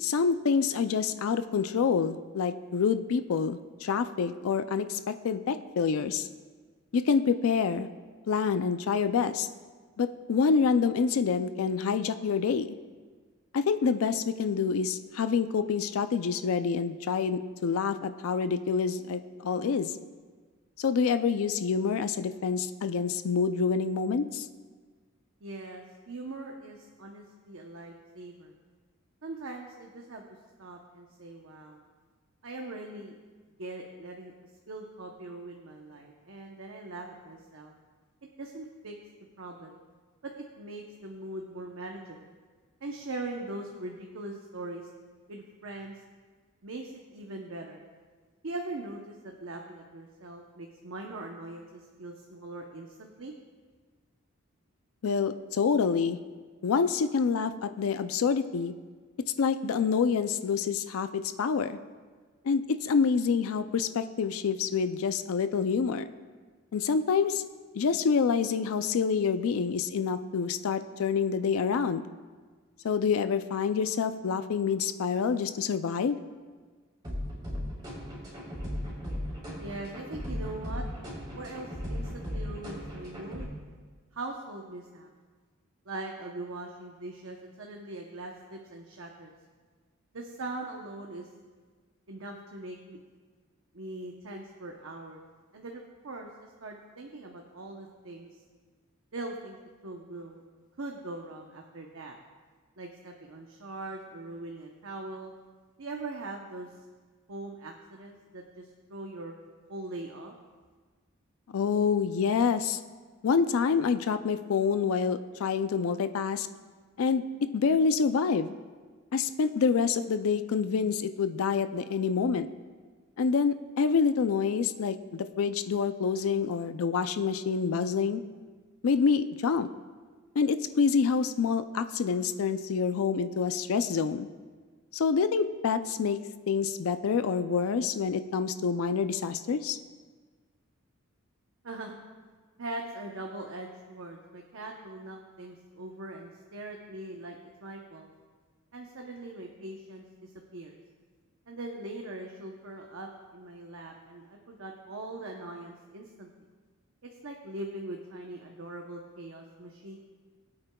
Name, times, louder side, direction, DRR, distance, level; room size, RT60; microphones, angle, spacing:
voice 1, 0.0-6.3 6.9-7.9 8.3-9.5 10.0-12.7 13.5-20.0 20.8-24.5 55.0-56.2 56.6-58.7 59.4-61.8 62.4-66.1 66.7-67.4 67.7-72.0 72.8-76.2 111.5-112.8 113.2-116.5 117.0-117.2 117.5-118.6 119.1-122.5 123.2-128.2 128.8-129.7 130.4-134.3 134.9-136.2 136.5-139.8, left 6 dB, 75° left, 11 dB, 0.4 m, -27 dB
voice 2, 25.4-28.6 29.2-30.2 30.6-31.8 32.4-33.1 33.6-34.3 34.7-37.8 38.4-38.9 39.4-39.8 40.2-42.3 42.8-44.9 45.3-46.0 46.6-47.8 48.4-53.3 79.6-80.8 81.4-83.5 84.1-85.1 85.9-89.3 90.1-91.3 92.1-93.0 93.7-95.2 95.5-98.4 99.1-99.6 99.8-100.4 100.8-102.2 102.8-105.3 105.8-106.7 107.3-109.3 109.7-110.3 141.6-142.0 142.6-148.1 148.7-150.8 151.5-156.3 157.2-160.0, right 2 dB, 65° right, 1 dB, 0.8 m, -41 dB
sound 1, 77.0-83.4, equal, 20° right, 3.7 m, -37 dB
21.5 x 8.6 x 2.3 m, 1.5 s
head